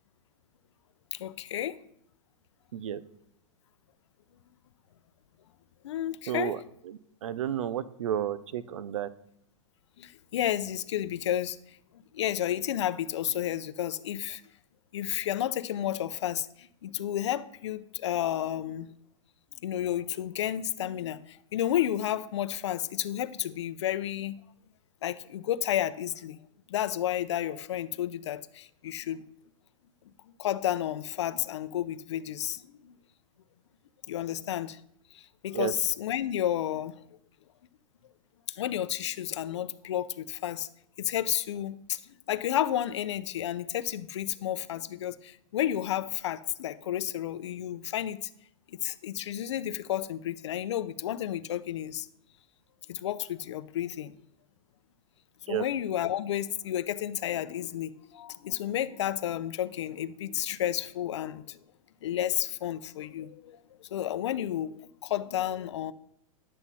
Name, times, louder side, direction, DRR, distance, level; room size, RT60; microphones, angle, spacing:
voice 1, 1.1-1.8 5.8-6.6 10.0-11.6 12.1-14.4 14.9-18.9 19.6-24.4 25.0-26.4 26.7-29.2 30.4-33.0 34.1-34.8 35.1-36.9 38.5-40.7 41.0-48.2 48.7-52.1 52.9-54.1 55.5-61.6 62.0-65.9, left 11 dB, 55° left, 13 dB, 0.6 m, -31 dB
voice 2, 6.3-6.6 7.2-9.1 35.5-35.7 55.5-55.6, right 10 dB, 65° right, 16 dB, 0.7 m, -31 dB
11.0 x 8.1 x 4.2 m, 0.71 s
supercardioid pair, 170°, 17 cm